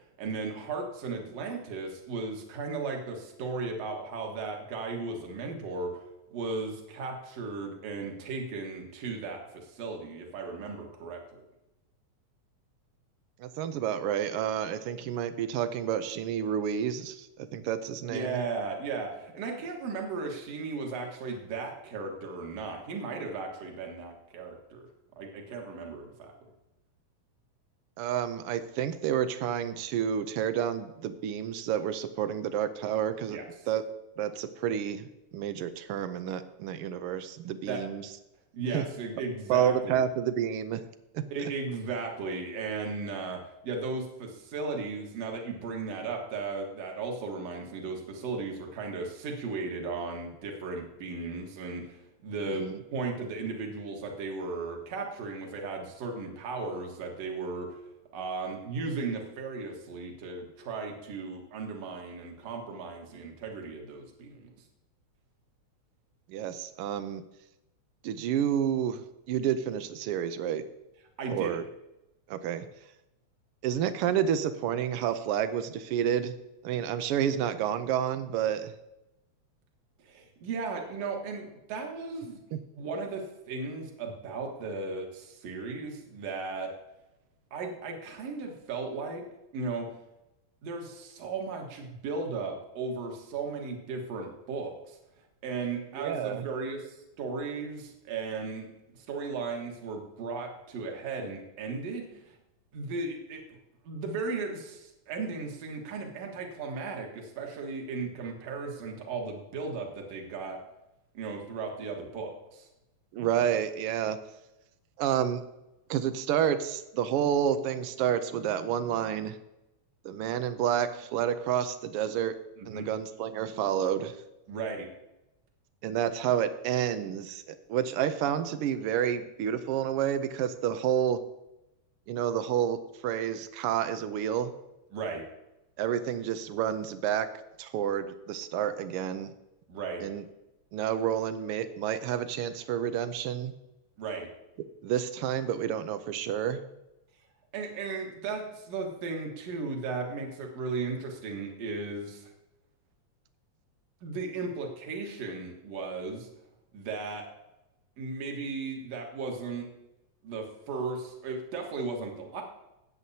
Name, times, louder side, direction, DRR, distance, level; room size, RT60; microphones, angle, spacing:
voice 1, 0.0-11.4 18.1-24.8 25.2-26.3 33.3-33.4 37.7-37.8 38.5-40.0 41.3-57.8 58.1-64.5 71.2-71.6 80.0-82.4 82.8-86.7 87.5-89.3 89.5-89.9 90.6-95.0 95.4-98.7 98.9-102.4 102.7-103.4 103.8-110.6 111.1-112.7 122.6-122.9 124.5-124.9 134.9-135.2 139.7-140.0 144.0-144.3 147.5-152.3 154.0-156.3 156.7-157.2 158.0-159.7 160.2-162.4, right 4 dB, 65° right, 1 dB, 2.5 m, -36 dB
voice 2, 13.4-18.4 28.0-33.4 33.7-33.8 34.2-35.1 35.3-38.1 38.7-38.8 39.5-40.8 41.1-41.5 52.4-52.8 66.3-67.2 68.0-69.0 69.3-70.6 71.3-71.6 72.3-72.7 73.6-76.3 76.6-78.7 82.5-82.6 95.9-96.4 113.1-114.2 115.0-115.4 115.9-119.4 120.0-122.3 122.7-124.2 125.8-131.2 132.1-134.5 135.8-137.3 137.6-139.3 140.0-140.2 140.7-143.5 144.8-146.6, right 9 dB, 80° right, 11 dB, 1.3 m, -29 dB
17.0 x 7.6 x 2.8 m, 0.91 s
omnidirectional pair, 3.3 m